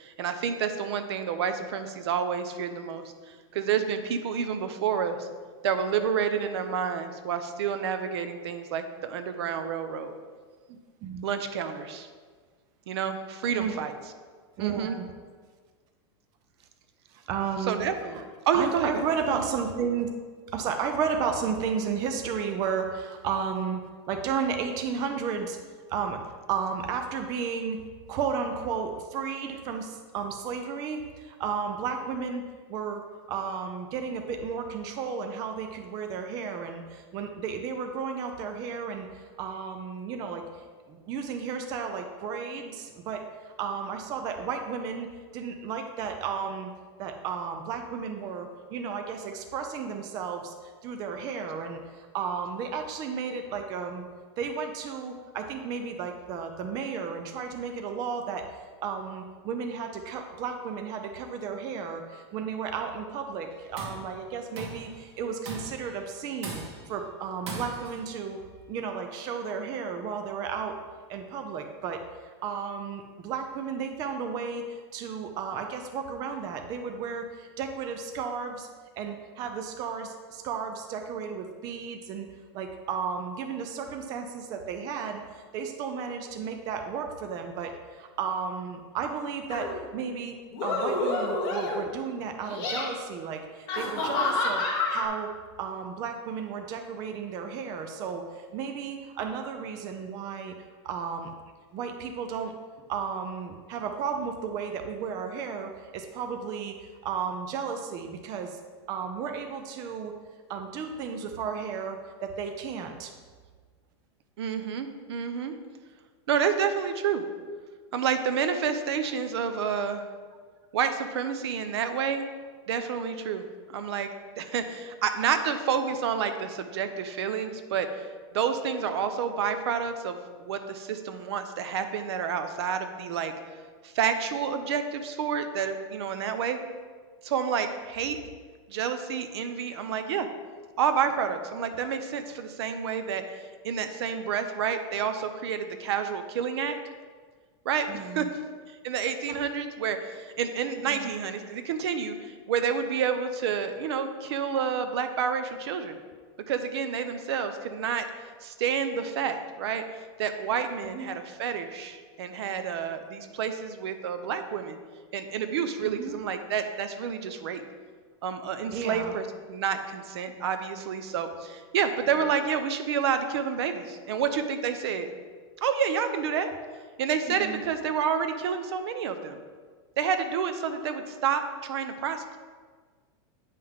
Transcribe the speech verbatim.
And I think that's the one thing the white supremacists always feared the most. Because there's been people even before us that were liberated in their minds while still navigating things like the Underground Railroad, lunch counters, you know, freedom fights. Mm-hmm. So Um, that, oh yeah, I, go I ahead. read about some things. I'm sorry. I read about some things in history where, um, like during the eighteen hundreds, um, um, after being quote unquote freed from s- um, slavery, um, black women were um, getting a bit more control in how they could wear their hair, and when they, they were growing out their hair and um, you know like using hairstyle like braids, but um, I saw that white women didn't like that um, that um, black women were, you know, I guess expressing themselves through their hair, and um, they actually made it like um, they went to, I think maybe like the the mayor and tried to make it a law that um, women had to co- black women had to cover their hair when they were out in public. Um, like I guess maybe it was considered obscene for um, black women to, you know, like show their hair while they were out in public, but um, black women, they found a way to, uh, I guess, work around that. They would wear decorative scarves and have the scarves scarves decorated with beads, and like, um, given the circumstances that they had, they still managed to make that work for them. But um, I believe that maybe uh, white women were, were, were doing that out of jealousy. Like they were jealous of how um, black women were decorating their hair. So maybe another reason why um, white people don't um, have a problem with the way that we wear our hair is probably um, jealousy, because um, we're able to um, do things with our hair that they can't. Mm-hmm. Mm-hmm. No, that's definitely true. I'm like the manifestations of uh white supremacy in that way, definitely true. I'm like I- not to focus on like the subjective feelings, but those things are also byproducts of what the system wants to happen that are outside of the like factual objectives for it that you know in that way. So I'm like hate, jealousy, envy. I'm like, yeah, all byproducts. I'm like, that makes sense for the same way that in that same breath, right? They also created the Casual Killing Act, right? Mm, In the eighteen hundreds, where in, in nineteen hundreds, it continued, where they would be able to, you know, kill uh, black biracial children. Because again, they themselves could not stand the fact, right, that white men had a fetish and had uh, these places with uh, black women and, and abuse, really, because I'm like, that that's really just rape. Um, an enslaved yeah. person not consent, obviously. So, yeah, but they were like, yeah, we should be allowed to kill them babies. And what you think they said? Oh yeah, y'all can do that. And they said it because they were already killing so many of them. They had to do it so that they would stop trying to prosper.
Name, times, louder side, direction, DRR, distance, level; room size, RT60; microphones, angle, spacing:
voice 1, 0.0-5.3 5.6-10.1 11.2-12.1 12.9-13.9 14.6-15.0 17.7-19.0 19.3-19.5 114.4-115.5 116.3-117.2 117.9-120.0 120.7-122.2 122.7-124.1 124.4-128.0 128.3-133.3 133.8-136.6 137.2-138.2 138.7-140.3 140.8-146.8 147.6-148.3 148.8-156.0 156.5-159.8 160.2-164.8 165.1-167.6 168.2-175.1 175.6-176.5 177.0-179.4 180.0-182.4, right 7 dB, 75° right, 9 dB, 0.8 m, -29 dB
voice 2, 10.7-11.2 13.5-13.7 14.6-15.0 17.1-17.8 18.1-18.2 18.5-20.1 20.5-23.8 24.1-25.6 25.9-27.8 28.1-32.4 32.7-33.0 33.3-45.1 45.3-46.7 47.0-54.0 54.4-58.5 58.8-66.6 66.9-68.4 68.7-70.8 71.1-78.7 79.0-82.3 82.5-95.3 95.6-100.5 100.8-101.3 101.7-102.5 102.9-106.7 107.0-108.6 108.9-110.1 110.5-113.1 147.9-148.3 149.3-149.4 150.8-151.1 160.8-161.1 165.8-166.2 168.7-169.1 177.3-177.6, right 6 dB, 25° right, 5 dB, 0.5 m, -33 dB
Tools, 63.5-64.1 64.6-64.9 65.5-65.9 66.4-66.9 67.5-68.0, right 3 dB, 90° right, 1.8 m, -38 dB
sound 1, 89.5-89.8 90.5-91.9 92.4-92.9 93.7-95.1, left 3 dB, 30° left, 1.5 m, -28 dB
9.3 x 5.7 x 3.6 m, 1.5 s
supercardioid pair, 170°, 14 cm